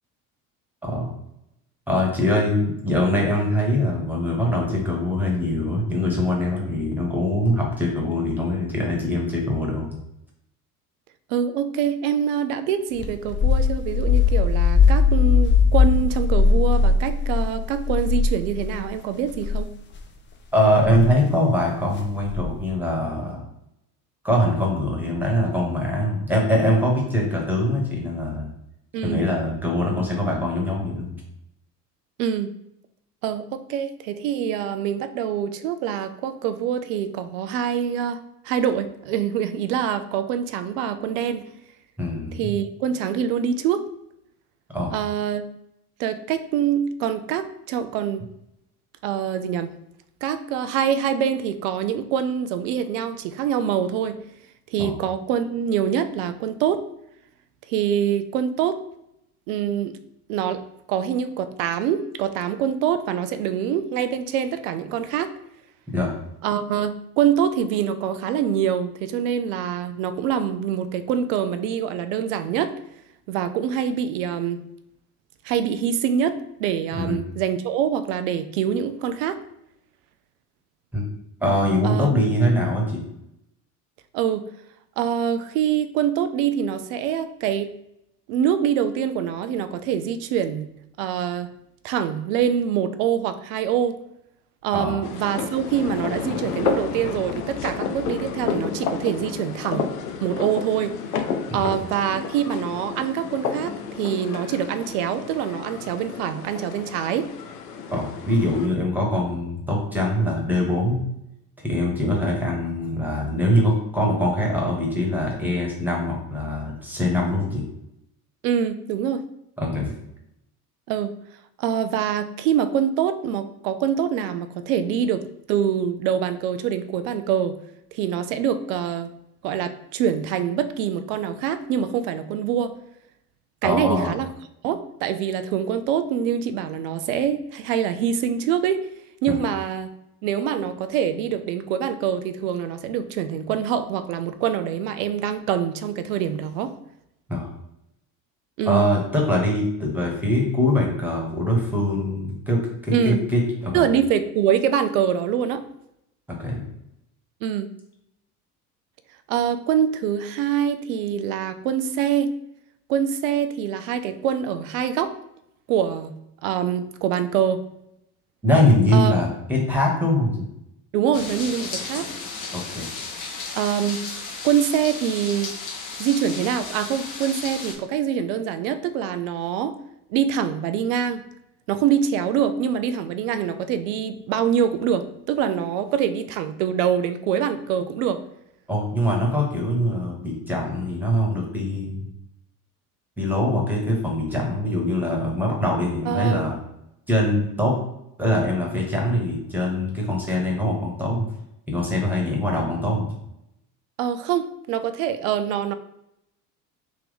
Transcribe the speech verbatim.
Ờ, ờ, chị ơi, dạo gần đây em thấy là mọi người bắt đầu chơi cờ vua hơi nhiều á. Những người xung quanh em á thì em cũng muốn học chơi cờ vua thì không biết là chị anh chị em chơi cờ vua được không? Ừ, ok, em ờ, đã biết gì về cờ vua chưa? Ví dụ như kiểu là các ừ, quân trong cờ vua và cách ờ, các quân di chuyển như thế nào, em có biết gì không? Ờ, em thấy có vài con quen thuộc như là có hình con ngựa thì em đánh là con mã. Em em, em có biết chơi cờ tướng á chị, nên là em nghĩ Ừ, là cờ vua nó cũng sẽ có vài con giống giống vậy. ừ. Ờ, ok, thế thì ờ, mình bắt đầu trước là quốc cờ vua thì có hai ờ, hai đội, ý là có quân trắng và quân đen. Ừ. Thì quân trắng thì luôn đi trước. Ồ. Ờ, tới cách còn các cho còn ờ, gì nhỉ? Các ờ, hai hai bên thì có những quân giống y hệt nhau, chỉ khác nhau màu thôi. Ồ. Thì có quân nhiều nhất là quân tốt. Thì quân tốt ừm, nó có hình như có tám có tám quân tốt và nó sẽ đứng ngay bên trên tất cả những con khác. Dạ. Ờ, quân tốt thì vì nó có khá là nhiều, thế cho nên là nó cũng là một cái quân cờ mà đi gọi là đơn giản nhất và cũng hay bị um, hay bị hy sinh nhất để Ừ. um, giành chỗ hoặc là để cứu những con khác. Ừ. Ờ, vậy quân tốt Ờ, đi như thế nào á chị? ừ, ờ, khi quân tốt đi thì nó sẽ cái nước đi đầu tiên của nó thì nó có thể di chuyển ờ, thẳng lên một ô hoặc hai ô. Ờ. Ờm, và sau khi mà nó đã di chuyển cái bước đầu tiên rồi thì tất cả các bước đi tiếp theo thì nó chỉ có thể di chuyển thẳng một ô thôi. Ờ, và khi mà nó ăn các quân khác thì nó chỉ được ăn chéo, tức là nó ăn chéo bên phải hoặc ăn chéo bên trái. Ờ, ví dụ như em có con tốt trắng là đê bốn thì em chỉ có thể ăn là nếu như có, có một con khác ở vị trí là e năm hoặc là xê năm đúng không chị? Ừ, đúng rồi. Ok. Ừ. Ờ, và khi mà quân tốt mà có quân tốt nào mà có thể đi được từ đầu bàn cờ cho đến cuối bàn cờ thì nó sẽ được ờ, gọi là chuyển thành bất kỳ một con nào khác nhưng mà không phải là quân vua. Ờ. Cái này thì khá là khó tại vì là thường quân tốt như chị bảo là nó sẽ hay là hy sinh trước ấy, Ừ. nhưng mà nếu mà nó có thể đi được đến cuối bàn cờ thì thường là nó sẽ được chuyển thành quân hậu hoặc là một quân nào đấy mà em đang cần trong cái thời điểm đó. Ờ. Ừ. Ờ, tức là đi từ về phía cuối bàn cờ của đối phương cái cái cái Ừ. cái ok. Tức là đi về cuối cái bàn cờ đó luôn á. Ok. Ừ. Ờ, quân thứ hai thì là quân xe. Quân xe thì là hai cái quân ở hai góc của ờm, của bàn cờ. Nó hình như Ờ, là cái tháp đúng không chị? đúng rồi, nó như một cái tháp. Ok. Ờm, quân xe thì di chuyển thế nào? À không, quân xe thì có cách di chuyển đơn giản nhất, tức là nó đi thẳng và đi ngang. Nó không đi chéo được, nhưng mà đi thẳng và đi ngang thì nó có thể đi bao nhiêu cũng được. Tức là nó có thể đi thẳng từ đầu đến cuối bàn cờ cũng được. Ồ, nhưng mà nó có kiểu như là bị chậm thì nó không được đi đi lố vào cái cái phần bị chậm, ví dụ như là mới bắt đầu đi thì mình thấy Ờ, là trên tốt, đó là em là phe trắng thì trên cái con xe đang có một con tốt thì con xe có thể nhảy qua đầu con tốt. ờ, không, nó có thể ờ, nó nó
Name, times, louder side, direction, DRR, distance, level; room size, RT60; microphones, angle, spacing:
voice 1, 0.8-1.1 1.9-10.0 20.5-23.4 24.2-28.5 29.0-31.2 42.0-42.4 44.7-44.9 54.8-54.9 65.9-66.1 77.0-77.2 80.9-81.0 81.4-83.0 94.7-95.0 101.5-101.7 107.9-111.0 111.6-117.6 119.6-120.0 133.6-134.1 139.3-139.4 147.3-147.5 148.7-153.8 156.3-156.6 168.4-170.4 172.5-172.9 188.7-192.1 193.2-196.6 197.1-197.8 198.2-201.2 201.7-203.1, left 1 dB, 5° right, -1 dB, 1.5 m, -23 dB
voice 2, 11.3-19.7 28.9-29.2 32.2-32.5 33.2-38.2 38.4-41.4 42.3-43.8 44.9-45.4 46.0-48.3 49.0-49.7 50.2-54.2 54.7-56.8 57.7-58.8 59.5-60.0 60.3-60.6 60.9-65.3 66.4-72.7 73.3-74.6 75.4-79.4 81.8-82.3 84.1-84.4 85.0-87.7 88.3-90.7 91.0-91.5 91.8-94.0 94.6-99.9 100.2-100.9 101.5-107.3 118.4-119.3 120.9-121.1 121.6-125.2 125.5-127.6 127.9-129.1 129.4-132.7 133.6-134.3 134.6-138.8 139.2-139.9 140.2-146.8 148.6-148.8 152.9-153.2 153.7-155.6 157.4-157.7 159.3-162.3 162.9-165.1 165.7-166.1 166.4-167.6 168.9-169.1 170.9-172.1 173.5-174.0 174.4-175.5 176.0-179.8 180.1-181.2 181.7-188.2 196.1-196.5 204.0-205.7, right 9 dB, 60° right, 10 dB, 0.5 m, -24 dB
sound 1, 13.0-18.9 19.3-19.6 20.8-21.1 22.3-22.7, left 5 dB, 25° left, 0.6 m, -19 dB
sound 2, 95.0-108.7, left 6 dB, 85° left, 0.6 m, -31 dB
sound 3, 171.1-177.7, left 4 dB, 40° left, 1.2 m, -34 dB
3.5 x 2.9 x 3.6 m, 0.81 s
figure-of-eight pair, 65°, 45 cm